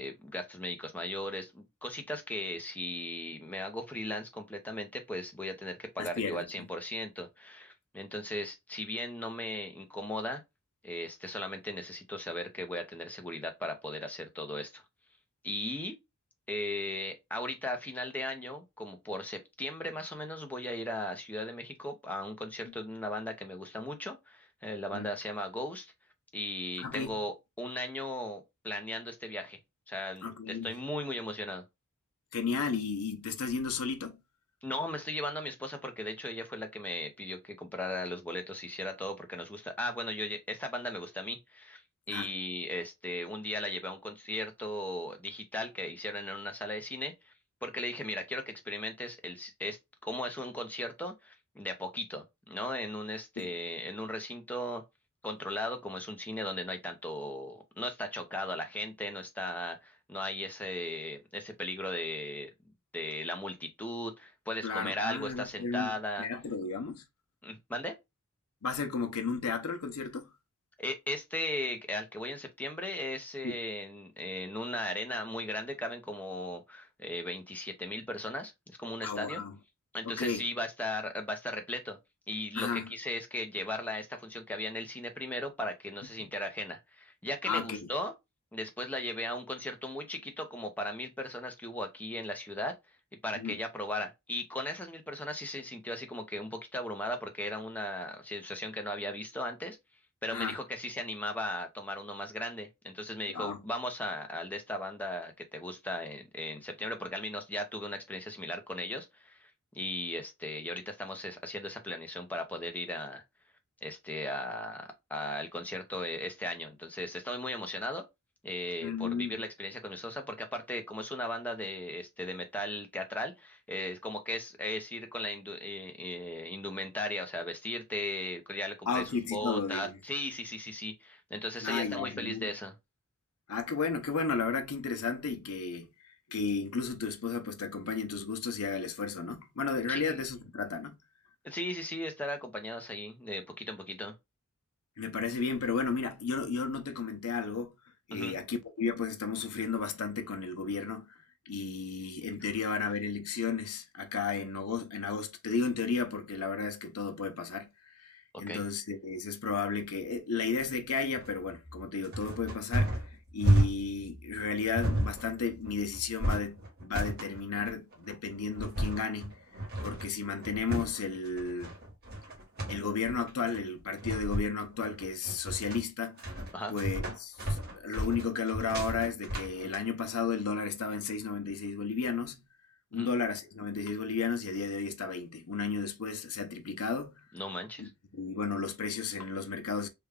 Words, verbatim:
eh, gastos médicos mayores, cositas que si me hago freelance completamente, pues voy a tener que Las pagar yo al pierdes, cien sí. por ciento. Entonces, si bien no me incomoda, este solamente necesito saber que voy a tener seguridad para poder hacer todo esto. Y eh, ahorita a final de año, como por septiembre más o menos, voy a ir a Ciudad de México a un concierto de una banda que me gusta mucho. Eh, la banda Mm. se llama Ghost y Ok, tengo un año planeando este viaje. O sea, ok. estoy muy, muy emocionado. Genial. ¿Y, y te estás yendo solito? No, me estoy llevando a mi esposa porque de hecho ella fue la que me pidió que comprara los boletos y hiciera todo porque nos gusta. Ah, bueno, yo lle- esta banda me gusta a mí. Ah, Y este, un día la llevé a un concierto digital que hicieron en una sala de cine, porque le dije, mira, quiero que experimentes el, s- es, cómo es un concierto de a poquito, ¿no? En un sí. este, en un recinto controlado, como es un cine donde no hay tanto, no está chocado a la gente, no está, no hay ese, ese peligro de, de la multitud, puedes Claro. comer algo, Ah, va a estás ser un sentada. teatro, digamos. Mm, ¿Mande? ¿Va a ser como que en un teatro el concierto? E- Este al que voy en septiembre es Sí. en, en una arena muy grande, caben como eh, veintisiete mil personas, es como un Ah, estadio. wow. Ok. Entonces sí va a estar, va a estar repleto. Y lo que Ajá. quise es que llevarla a esta función que había en el cine primero para que no se sintiera ajena. Ya que le Ah, ok. gustó, después la llevé a un concierto muy chiquito como para mil personas que hubo aquí en la ciudad y para que Ujú. ella probara. Y con esas mil personas sí se sintió así como que un poquito abrumada porque era una situación que no había visto antes, pero me dijo Ajá. que sí se animaba a tomar uno más grande. Entonces me dijo, Wow. vamos a, al de esta banda que te gusta en, en septiembre, porque al menos ya tuve una experiencia similar con ellos y este, y ahorita estamos es- haciendo esa planeación para poder ir a este a, a al concierto eh, este año. Entonces estoy muy emocionado eh, por vivir la experiencia con mi esposa, porque aparte, como es una banda de este de metal teatral, eh, es como que es, es ir con la indu- eh, eh, indumentaria, o sea, vestirte, ya le compré sus Outfits y todo, botas. digamos. Sí, sí, sí, sí, sí. Entonces ella Ah, está ya, muy feliz de genial. eso. Ah, qué bueno, qué bueno, la verdad, qué interesante y que, que incluso tu esposa pues te acompañe en tus gustos y haga el esfuerzo, ¿no? Bueno, en realidad de Sí, eso se trata, ¿no? sí, sí, sí, estar acompañados ahí de poquito en poquito. Me parece bien, pero bueno, mira, yo, yo no te comenté algo. Ujú. eh, aquí en Bolivia pues estamos sufriendo bastante con el gobierno y en teoría van a haber elecciones acá en agosto, en agosto. Te digo en teoría porque la verdad es que todo puede pasar. Ok. Entonces es probable que, eh, la idea es de que haya, pero bueno, como te digo, todo puede pasar y en realidad bastante mi decisión va, de- va a determinar dependiendo quién gane, porque si mantenemos el, el gobierno actual, el partido de gobierno actual que es socialista, Ajá. pues lo único que ha logrado ahora es de que el año pasado el dólar estaba en seis noventa y seis bolivianos, un Ujú. dólar a seis noventa y seis bolivianos y a día de hoy está veinte. Un año después se ha triplicado No manches. y bueno, los precios en los mercados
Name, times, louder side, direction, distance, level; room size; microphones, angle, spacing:
voice 1, 0.0-10.4 10.8-14.8 15.4-15.9 16.5-25.9 26.3-29.6 29.9-31.6 34.6-41.8 42.1-47.3 47.6-54.8 55.2-62.5 62.9-66.3 67.4-67.9 70.8-79.4 79.9-82.0 82.3-88.1 88.5-92.7 93.2-99.8 100.2-113.2 113.8-118.0 118.4-132.7 139.9-140.2 141.4-144.1 148.1-148.4 158.5-158.6 176.5-176.7 182.9-183.1 187.3-187.9, left 1 dB, 5° left, 0.7 m, -37 dB
voice 2, 6.0-6.4 22.7-22.8 24.9-25.1 26.8-27.2 30.2-30.7 32.3-34.2 42.1-42.3 53.4-53.5 64.6-67.0 68.6-70.3 73.4-73.6 79.0-79.5 80.0-80.4 82.6-82.9 87.5-87.8 93.4-93.6 100.3-100.6 103.3-103.6 118.8-119.4 128.9-130.0 131.6-132.5 133.5-135.9 136.3-141.0 145.0-147.7 148.1-151.1 151.5-157.7 158.0-158.1 158.4-163.0 163.3-169.3 169.8-171.7 172.7-176.2 176.7-182.4 182.9-187.1 187.8-189.9, left 5 dB, 75° left, 0.6 m, -33 dB
sound 1, 161.2-179.8, right 1 dB, 45° right, 1.2 m, -33 dB
3.3 x 2.3 x 3.5 m
head